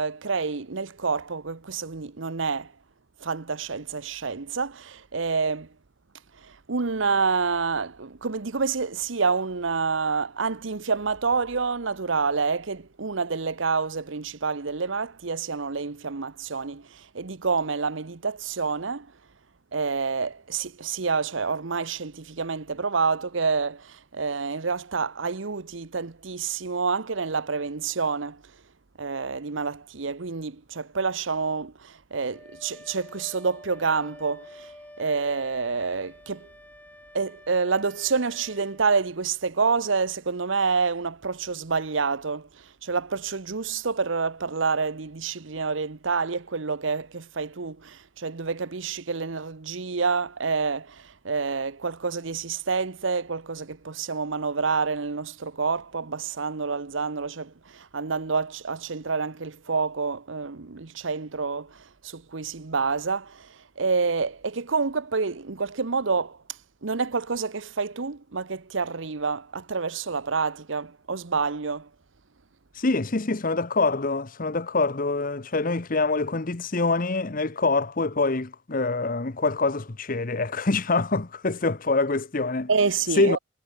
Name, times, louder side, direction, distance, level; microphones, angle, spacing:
voice 1, 0.0-2.7 3.2-5.7 6.4-19.1 19.7-28.4 29.0-34.7 35.0-36.5 37.1-66.4 66.8-71.9 82.7-83.4, right 4 dB, 75° right, 1.0 m, -28 dB
Wind instrument woodwind instrument, 32.3-38.8, left 1 dB, 10° left, 2.0 m, -48 dB
voice 2, 72.7-82.7 83.2-83.4, left 3 dB, 45° left, 1.0 m, -25 dB
head